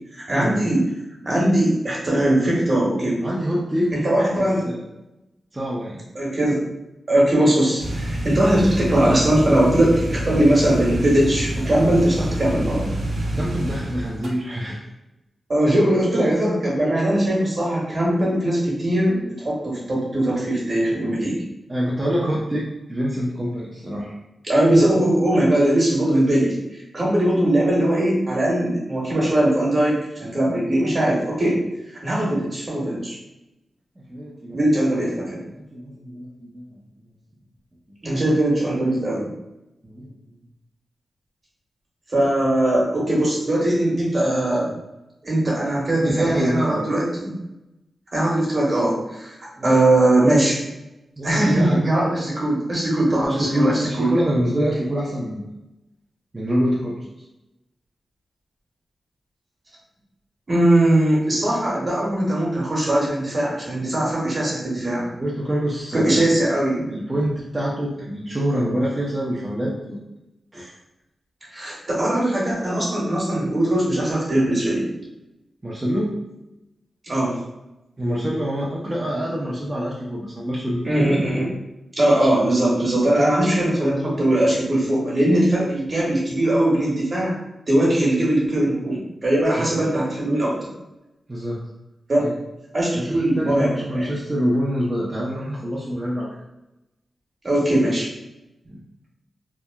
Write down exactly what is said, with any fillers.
عندي عندي احترام فيكتور. اوكي، عندي هوت تيك انت بس احترام. صعبة يعني. اوكي اوكي بص بص انت واحد بتفتكر على اصلا، فلو قلت لك اختار لي مثلا بين فيديتش وكامبل تشرح تكمل معاه. كامبل ده ده خنزير. اه شوف انا قلت لك اصلا كامبل، يعني انا شايف الصراحه كامبل في ناس كتير بتحطه في توب اتنين توب تلاتة في تاريخ البريمير ليج. انا كنت هقول لك هوت تيك فينسنت كومباني الصراحة. اه بس او ماي جاد لسه برضه في بالي كامباني برضه من اللعيبه اللي هو ايه على الاقل مواكبه شويه لفان دايك عشان تلعب رجليه، مش عارف. اوكي انا هاخد فيديتش هاخد فيديتش افينيتي بس. فيديتش اندر ريتد على فكره. ما بحبش الناس اللي انا في دافع عن كده بس. انا شايف فيديتش اندر ريتد قوي. فا اوكي بص دلوقتي انت انت انا كده دي سهلة دفاعي دي انا اه. دلوقتي هاخد ليفت باك اه. آه ماشي. يا اشلي كول اشلي كول طبعا اشلي كول تصغير اشلي اشلي كول. كول انا بالنسبة لي اشلي كول احسن من من روبرت كارلوس. امم الصراحه ده ارجمنت انا ممكن اخش عليه عشان الدفاع، عشان الدفاع فرق شاسع في الدفاع. روبرتو كارلوس فرق آه، شاسع قوي. البوينت بتاعته الشهرة اللي بقى فيها بسبب الفاولات. طب اقول لك حاجه، انا اصلا انا اصلا روبرت كارلوس مش احسن في التاريخ بالنسبه لي. مارسيلو. اه مارسيلو هو ممكن اقرب مارسيلو على اشلي كول بس انا مارسيلو م- الصراحة. م- م. اه اه بالظبط بالظبط انا انا ما عنديش مشكله انك تخليني تحط اشلي كول فوق، لان الفرق الجاب الكبير قوي بين الدفاع تواجه الجاب الكبير بين الهجوم، فيبقى على حسب انت هتحب مين اكتر. بالظبط. طيب اشلي نشوف كول تالت مرعب ماتش مرعب. مانشستر وبورنموث بقى، تعالى نروح نخلصه ونرجع نكمل. اوكي ماشي.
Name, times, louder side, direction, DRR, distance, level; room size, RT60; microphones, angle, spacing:
voice 1, 0.1-0.8 1.2-3.2 3.9-4.7 6.1-6.6 7.1-12.9 15.5-21.4 24.5-31.6 32.0-33.2 34.5-35.4 38.0-39.3 42.1-44.7 45.2-47.3 48.1-49.4 49.6-50.6 51.2-54.1 60.5-65.1 65.9-66.9 71.5-74.9 77.0-77.3 80.8-81.5 82.0-87.3 87.7-90.6 92.1-92.2 92.7-94.1 97.4-98.1, right 1 dB, 45° right, -5 dB, 1.0 m, -20 dB
voice 2, 3.2-4.0 4.4-4.9 5.5-6.0 13.3-14.8 21.7-24.1 34.1-34.6 35.3-36.8 37.9-38.0 39.8-40.2 46.0-46.8 49.6-49.8 51.2-51.8 53.3-55.4 56.3-57.0 65.2-66.3 66.9-70.0 70.5-70.7 75.6-76.2 78.0-80.8 89.6-89.7 91.3-91.6 92.2-92.4 92.9-96.3 98.7-98.8, equal, 20° right, -6 dB, 0.5 m, -26 dB
sound 1, 7.8-14.3, right 1 dB, 70° right, 0.5 m, -27 dB
2.8 x 2.0 x 2.3 m, 0.94 s
cardioid pair, 80°, 0 cm